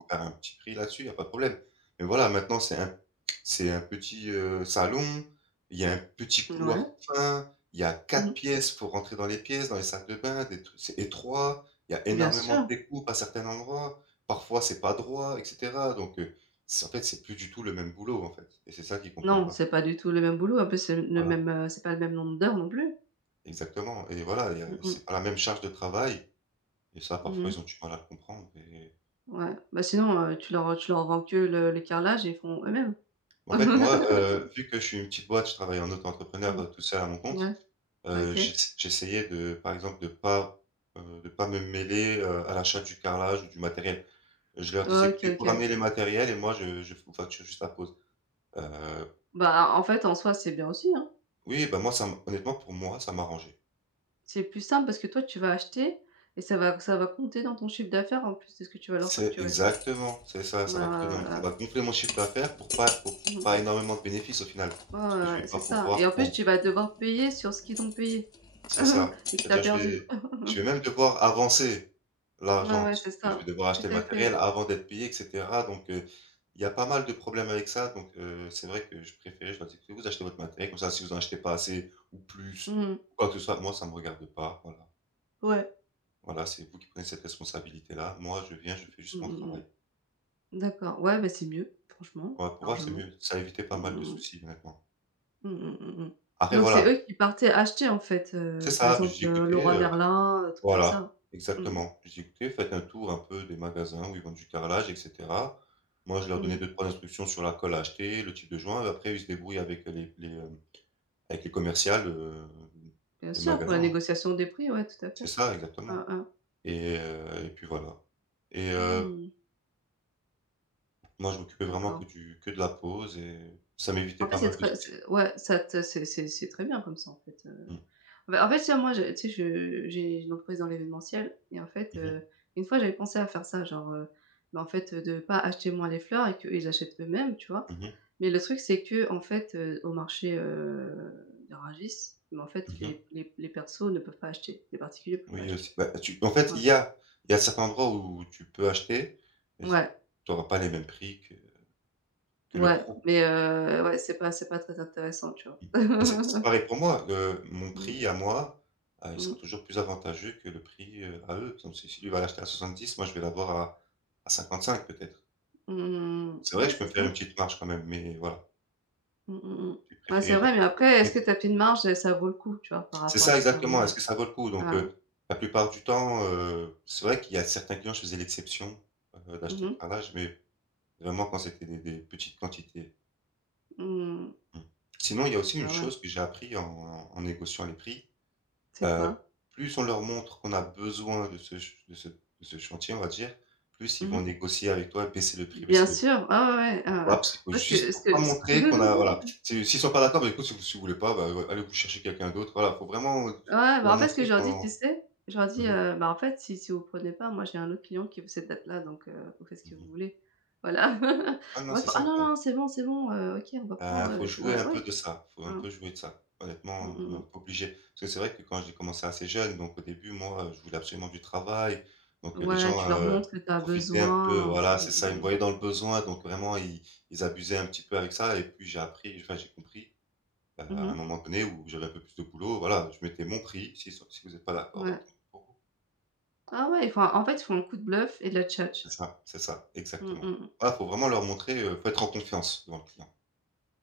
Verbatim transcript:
faire un petit prix là-dessus, il y a pas de problème. Mais voilà, maintenant c'est un c'est un petit, heu, salon, il y a un petit couloir Ouais. fin, il y a quatre Mmh. pièces pour rentrer dans les pièces, dans les salles de bain, des trucs c'est étroit, il y a Bien énormément de sûr. découpes à certains endroits, parfois c'est pas droit et cetera donc heu, c'est en fait, c'est plus du tout le même boulot, en fait et c'est ça qu'ils comprennent Non, pas. c'est pas du tout le même boulot. En plus, c'est le Voilà. même, heu, c'est pas le même nombre d'heures non plus. Exactement et voilà, il y a Mmh mh. c'est pas la même charge de travail et ça, Mmh parfois, ils mh. ont du mal à le comprendre et Ouais, bah, sinon, heu, tu leur tu leur vends que le les carrelages et ils font eux-mêmes. En fait, moi, heu, vu que je suis une petite boîte, je travaille en auto-entrepreneur, Mmh. heu, tout seul à mon compte, Ouais. heu, OK. j'ess j'essayais de, par exemple, de pas, heu, de pas me mêler, heu, à l'achat du carrelage ou du matériel. Je leur disais: OK, «Écoutez, vous OK. ramenez les matériels et moi je je vous facture juste la pause». Heu Bah, en fait, en soi, c'est bien aussi, hein. Oui, bah, moi ça m honnêtement, pour moi, ça m'arrangeait. C'est plus simple parce que toi, tu vas acheter et ça va ça va compter dans ton chiffre d'affaires en plus de ce que tu vas leur C'est facturer. exactement, c'est ça, ça va Voilà, compter dans ça voilà. va gonfler mon chiffre d'affaires pour pas pour Mmh mh. pas énormément de bénéfices au final, Ouais, parce que ouais, je ouais, vais c'est pas ça et pouvoir en plus, bon tu vas devoir payer sur ce qu'ils t'ont payé C'est ça, et que tu as c'est-à-dire je perdu. vais je vais même devoir avancer Ouais, l'argent ouais, parce c'est que je vais ça, devoir tout acheter le à matériel fait. avant d'être payé et cetera donc heu, il y a pas mal de problèmes avec ça donc heu, c'est vrai que je préférais je leur dis: «Écoutez, vous achetez votre matériel comme ça, si vous en achetez pas assez ou plus Mmh mh. ou quoi que ce soit, moi ça me regarde pas, voilà». Ouais. Voilà, c'est vous qui prenez cette responsabilité-là. Moi, je viens, je fais juste Mmh mon mh, mmh. travail. D'accord, ouais, bah, c'est mieux, franchement, Ouais, pour moi, c'est largement. mieux. Ça a évité pas Mmh mal de mh, mmh. soucis, honnêtement. Mmh mh, mmh mh. Après, Donc c'est voilà. eux qui partaient acheter, en fait, C'est heu, par ça, je exemple, dis: heu, «Écoutez, Leroy heu» Merlin, heu, trucs comme voilà, ça? Mmh. exactement. Je dis: «Écoutez, faites un tour un peu des magasins où ils vendent du carrelage et cetera». Moi, je leur Mmh donnais mh. deux-trois instructions sur la colle à acheter, le type de joint et après, ils se débrouillent avec les les, hem, avec les commerciales, heu, Bien des sûr, pour la magasins, hein. négociation des prix, ouais, tout à C'est fait. ça, Hein, exactement hein. et heu et puis voilà et heu Mmh. moi, je m'occupais vraiment que D'accord. du que de la pose et ça m'évitait En fait, pas c'est mal de très soucis. c'est ouais, ça te c'est c'est c'est très bien comme ça, en fait, heu. Mmh. Bah, en fait, tu vois, moi, je tu sais, je j'ai une entreprise dans l'événementiel et en fait, Mmh mh. heu, une fois, j'avais pensé à faire ça, genre, heu, bah, en fait, heu, de pas acheter moi les fleurs et qu'eux, ils achètent eux-mêmes, tu vois? Mmh mh. Mais le truc, c'est qu'en fait, heu, au marché, heu, de Rungis, bah, en fait, Mmh mh. les les les persos ne peuvent pas acheter, les particuliers peuvent pas Oui, acheter. aussi. Bah, tu en fait, il Ouais. y a il y a certains endroits où tu peux acheter, mais c Ouais. tu auras pas les mêmes prix que que le Ouais, pro. mais heu, ouais, c'est pas c'est pas très intéressant, tu vois? Mmh. Bah, c'est c'est pareil pour moi, heu, mon Mmh. prix à moi, heu, il sera Mmh. toujours plus avantageux que le prix, heu, à eux. Donc si si lui va l'acheter à soixante-dix, moi je vais l'avoir à à cinquante-cinq peut-être. Mmh mh, mmh mh. C'est vrai Ouais, que je peux c'est me faire une ça. petite marge quand même, mais voilà. Mmh mh, mmh. J'ai Ouais, c'est préféré vrai, mais après, est-ce que ta petite marge, heu, ça vaut le coup, tu vois, par C'est rapport à ça ce exactement, est-ce qu'on que ça vaut le coup? Donc ah. heu, la plupart du temps, heu, c'est vrai qu'il y a certains clients, je faisais l'exception, heu, Mmh d'acheter le mh. carrelage, mais vraiment quand c'était des des petites quantités. Mmh. Mmh. Sinon, il y a aussi une Bah, ouais. chose que j'ai appris en en négociant les prix, C'est heu, quoi? plus on leur montre qu'on a besoin de ce ch de ce de ce chantier, on va dire, plus ils Mmh vont mh. négocier avec toi, baisser le prix, Bien baisser le prix. sûr, ah ouais, ouais, ah ouais. Voilà, parce qu'il faut Parce que juste ce faut pas que ce montrer qu'on a voilà, si s'ils sont pas d'accord, bah, écoute, si vous si vous voulez pas, bah, ouais, allez vous chercher quelqu'un d'autre. Voilà, faut vraiment, heu, ouais, bah, leur en fait, ce que montrer je leur dis, qu'on tu sais? Je leur dis, mmh mh. heu: «Bah, en fait, si si vous prenez pas, moi, j'ai un autre client qui veut cette date-là, donc heu, vous faites ce que Mmh vous mh. voulez». Voilà. Ah non, Moi, ils c'est font: «Ah ça, non, ouais. non, c'est bon, c'est bon, heu, OK, on va Heu, prendre», heu, faut je suis jouer là: un «Ouais». peu de ça, faut un Mmh. peu jouer de ça. Honnêtement, Mmh mh, on est un mmh. peu obligé. Parce que c'est vrai que quand j'ai commencé assez jeune, donc au début, moi, heu, je voulais absolument du travail, donc heu, les Ouais, tu gens, leur heu, montres que tu as profitaient un peu besoin. voilà, Mmh c'est ça, ils me mh, mmh. voyaient dans le besoin, donc vraiment ils ils abusaient un petit peu avec ça et puis j'ai appris, enfin j'ai compris, heu, Mmh à un mh. moment donné où j'avais un peu plus de boulot, voilà, je mettais mon prix, si sont si vous êtes pas d'accord, bah, Ouais. tant pis pour vous. Ah ouais, ils font en fait, ils font un coup de bluff et de la tchatche. C'est ça, c'est ça, Mmh exactement. mh, mmh. Ah, faut vraiment leur montrer, heu, faut être en confiance devant le client.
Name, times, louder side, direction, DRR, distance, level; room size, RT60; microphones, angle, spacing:
voice 1, 0.1-1.5 2.0-2.9 3.4-5.2 5.7-6.8 7.1-7.4 7.7-11.5 11.9-12.6 12.9-13.9 14.3-16.3 16.7-18.3 18.7-19.0 21.2-21.3 23.4-26.2 26.9-27.2 27.4-28.0 28.3-28.9 33.7-34.4 34.7-37.3 38.0-40.4 41.0-44.0 44.6-47.9 48.5-49.1 51.5-53.5 59.0-62.9 63.4-64.7 65.2-65.4 65.7-66.3 68.7-69.1 69.4-70.0 70.5-71.8 72.4-72.9 73.2-76.3 76.6-79.1 79.4-81.8 82.1-82.7 83.2-84.8 86.3-86.6 87.0-89.1 89.4-89.6 92.4-94.7 96.4-96.8 98.6-99.9 100.6-100.9 101.3-105.5 106.1-110.6 111.3-112.9 113.4-113.9 115.2-116.0 116.6-117.9 118.5-119.1 121.2-124.7 127.7-127.8 132.0-132.1 137.7-137.9 142.7-142.9 145.3-146.9 147.3-148.2 148.6-149.1 149.6-149.7 150.3-151.4 152.5-152.7 156.0-156.2 156.4-158.5 159.0-163.7 164.3-164.8 166.4-168.4 170.2-170.4 173.1-174.8 175.4-178.8 179.3-179.5 179.8-180.3 181.0-182.9 184.5-184.6 185.0-188.0 188.8-189.1 189.6-192.0 192.4-193.3 193.8-196.0 197.0-197.8 198.1-199.1 199.4-203.4 203.8-204.1 204.4-204.6 205.6-205.7 209.8-209.9 211.5-212.2 213.8-216.1 216.4-217.7 218.0-221.8 222.2-223.2 223.9-229.5 229.7-229.8 230.6-231.9 232.2-234.9 239.0-239.1 239.3-240.3 240.6-242.8, right 2 dB, 25° right, 4 dB, 1.1 m, -31 dB
voice 2, 6.5-6.9 8.1-8.3 12.1-12.7 19.2-22.9 24.7-25.0 27.3-27.5 29.3-32.9 33.5-34.2 36.5-36.6 37.3-37.5 38.1-38.5 44.8-45.6 49.3-51.1 54.3-55.9 56.4-58.4 58.8-59.1 59.4-59.5 60.7-61.4 63.3-63.5 64.9-68.2 68.8-69.1 69.5-70.6 72.6-73.4 73.9-74.3 82.7-83.0 85.4-85.6 89.1-89.6 90.5-91.7 92.0-92.4 92.6-93.0 93.7-94.2 95.4-96.1 96.5-101.0 101.6-101.8 106.4-106.6 113.2-115.1 115.9-116.2 118.8-119.3 121.9-122.0 124.2-127.0 127.4-127.7 128.3-132.2 132.6-134.1 134.5-137.6 138.2-144.4 144.8-145.5 149.6-149.9 152.5-156.4 157.7-157.9 159.2-159.4 165.7-166.7 167.0-167.1 169.3-169.8 170.1-173.3 173.6-173.8 174.6-174.9 179.5-179.8 183.8-184.3 185.6-185.9 188.8-189.2 194.0-194.2 195.5-197.2 197.5-198.2 198.5-199.1 203.5-205.0 205.3-209.3 209.7-210.1 210.6-214.8 215.5-215.7 216.8-217.2 222.3-224.6 225.1-225.3 230.7-231.0 234.8-235.0 236.5-238.8 240.0-240.5, right 4 dB, 65° right, 8 dB, 0.6 m, -28 dB
sound 1, 59.7-69.4, left 6 dB, 15° left, 0.4 m, -38 dB
9.6 x 3.5 x 3.7 m, 0.30 s
head